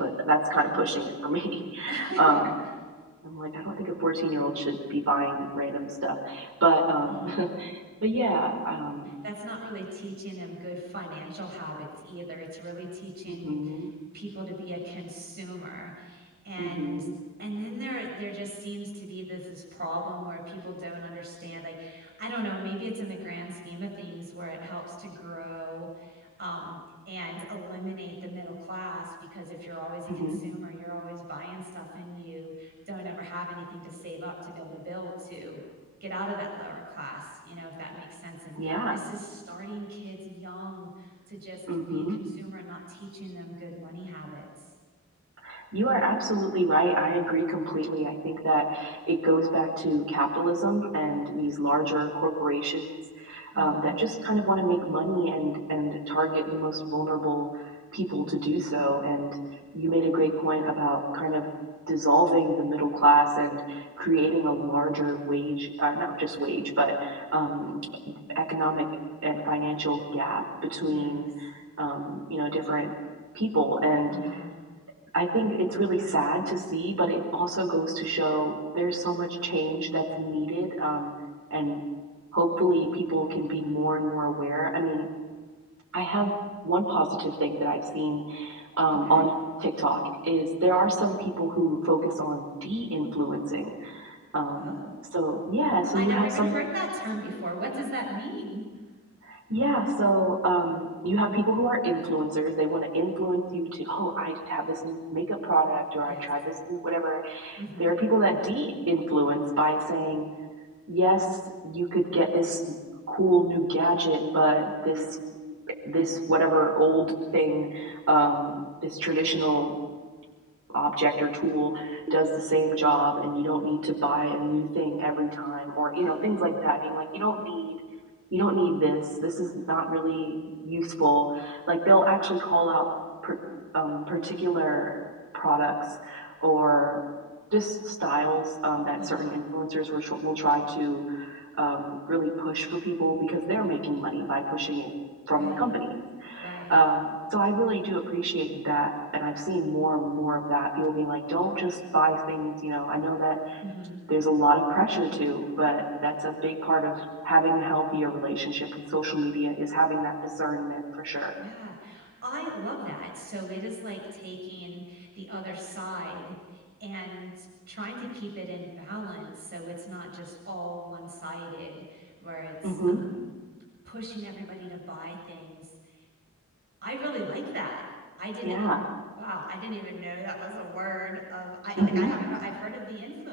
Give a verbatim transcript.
but that's kind of pushing it for me. Um, I'm like, I don't think a fourteen-year-old should be buying random stuff. But, um, but yeah. Um, that's not really teaching them good financial habits either. It's really teaching mm-hmm. people to be a consumer. And mm-hmm. and then there there just seems to be this, this problem where people don't understand, like, I don't know, maybe it's in the grand scheme of things where it helps to grow um, and eliminate the middle class, because if you're always a mm-hmm. consumer, you're always buying stuff and you don't ever have anything to save up to build a bill to get out of that lower class, you know, if that makes sense. And yeah. this is starting kids young to just mm-hmm. be a consumer and not teaching them good money habits. You are absolutely right. I agree completely. I think that it goes back to capitalism and these larger corporations um, that just kind of want to make money and, and target the most vulnerable people to do so. And you made a great point about kind of dissolving the middle class and creating a larger wage, uh, not just wage, but um, economic and financial gap between, um, you know, different people. And I think it's really sad to see, but it also goes to show there's so much change that's needed, um, and hopefully people can be more and more aware. I mean, I have one positive thing that I've seen um, on TikTok is there are some people who focus on de-influencing. Um, so yeah, so I you have some. I've heard that term before. What does that mean? Yeah, so um, you have people who are influencers. They want to influence you to, oh, I have this new makeup product, or I tried this new whatever. Mm-hmm. There are people that de-influence by saying, yes, you could get this cool new gadget, but this, this whatever old thing, um, this traditional object or tool does the same job, and you don't need to buy a new thing every time, or you know, things like that. Being like, you don't need. You don't need this, this is not really useful. Like they'll actually call out per, um, particular products or just styles um, that certain influencers will, will try to um, really push for people because they're making money by pushing it from the companies. Um, so I really do appreciate that, and I've seen more and more of that. People being like, don't just buy things, you know, I know that mm-hmm. there's a lot of pressure too, but that's a big part of having a healthier relationship with social media is having that discernment for sure. Yeah, I love that. So it is like taking the other side and trying to keep it in balance so it's not just all one-sided, where it's mm-hmm. um, pushing everybody to buy things. I really like that. I didn't. Yeah. Wow, I didn't even know that was a word. Um, I, like, I don't know. I've heard of the influence.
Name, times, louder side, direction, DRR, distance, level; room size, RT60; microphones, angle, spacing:
voice 1, 0.0-2.4 3.2-9.1 13.3-13.9 16.6-17.1 30.1-30.4 38.6-39.0 41.7-42.2 45.4-57.6 57.9-59.4 59.7-61.5 61.9-67.8 68.3-68.8 69.2-70.4 70.7-72.9 73.3-74.4 75.1-81.1 81.5-81.8 82.3-85.0 85.9-86.3 86.6-89.3 89.6-94.7 95.1-96.5 99.3-110.3 110.9-111.4 111.6-112.7 113.1-115.2 115.8-119.7 120.7-127.7 128.3-130.4 130.6-132.9 133.2-133.3 133.7-135.0 135.3-135.7 136.0-137.0 137.5-144.9 145.3-145.9 146.2-153.6 154.1-161.3 172.6-173.0 178.4-178.8 181.8-182.1, right 1 dB, 80° right, -1 dB, 5.0 m, -26 dB
voice 2, 1.9-2.4 7.2-7.4 9.0-13.9 14.1-17.1 17.4-26.8 27.1-35.6 36.0-41.6 41.9-44.5 53.5-53.9 70.9-71.3 74.1-74.5 89.1-89.2 94.5-94.9 95.9-98.8 106.1-106.2 107.6-107.9 126.0-126.6 139.0-139.4 145.3-145.7 146.4-146.8 153.6-154.0 161.4-173.3 173.8-175.7 175.9-176.0 176.8-177.8 178.2-178.5 179.2-183.3, right 1 dB, 45° right, 1 dB, 7.2 m, -38 dB
sound 1, 112.9-118.5 118.9-119.0 119.4-119.9 120.3-120.4 121.1-121.2 121.4-121.6 121.9-123.1, equal, 30° right, 2.4 m, -41 dB
26.5 x 23.0 x 7.5 m, 1.4 s
head